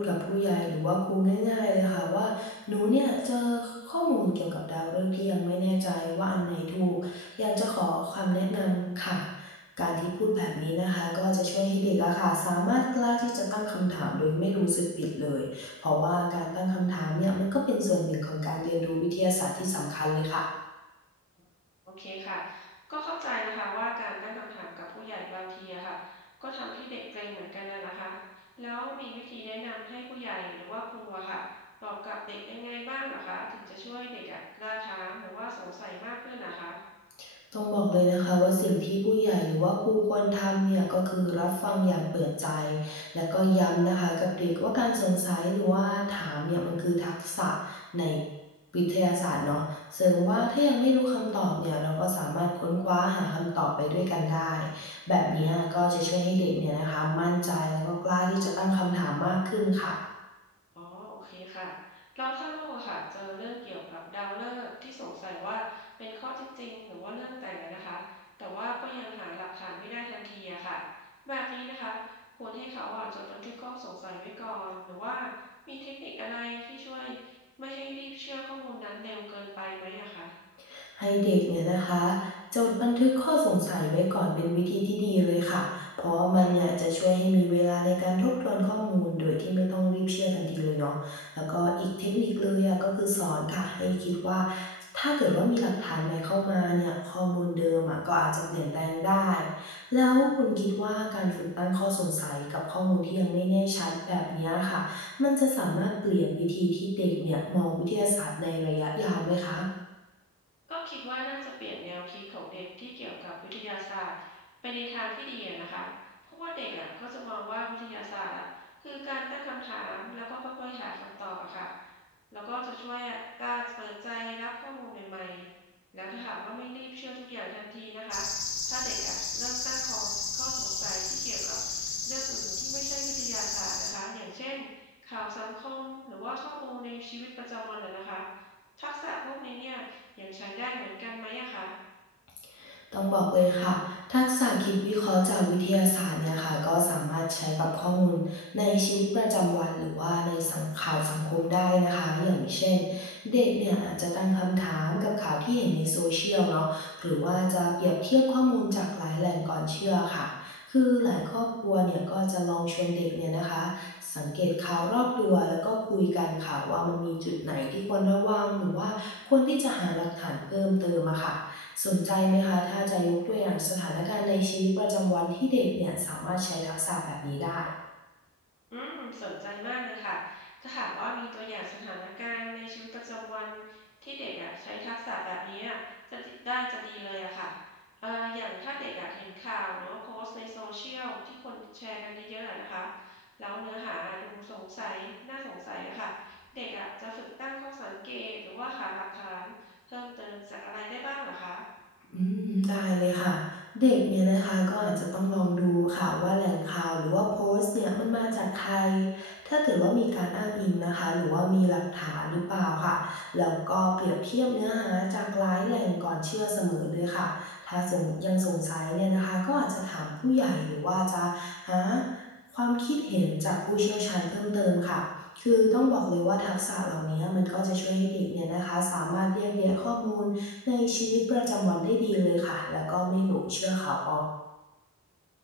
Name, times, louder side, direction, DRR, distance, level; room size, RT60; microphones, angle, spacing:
voice 1, 0.0-20.5 37.2-48.2 48.7-60.0 80.7-109.6 142.6-177.7 202.1-222.3 222.5-225.0 225.4-234.2, left 1 dB, 70° left, -4 dB, 0.9 m, -27 dB
voice 2, 21.9-36.8 55.4-55.7 60.7-80.3 86.4-86.6 100.2-100.5 110.7-122.0 122.3-125.5 125.9-138.4 138.8-141.8 152.8-153.0 161.1-161.2 172.0-172.3 178.7-187.5 188.0-201.6, left 1 dB, 30° left, -5 dB, 1.0 m, -39 dB
sound 1, 128.1-133.9, left 5 dB, 50° left, 0.5 m, -33 dB
4.4 x 3.9 x 2.6 m, 0.99 s
head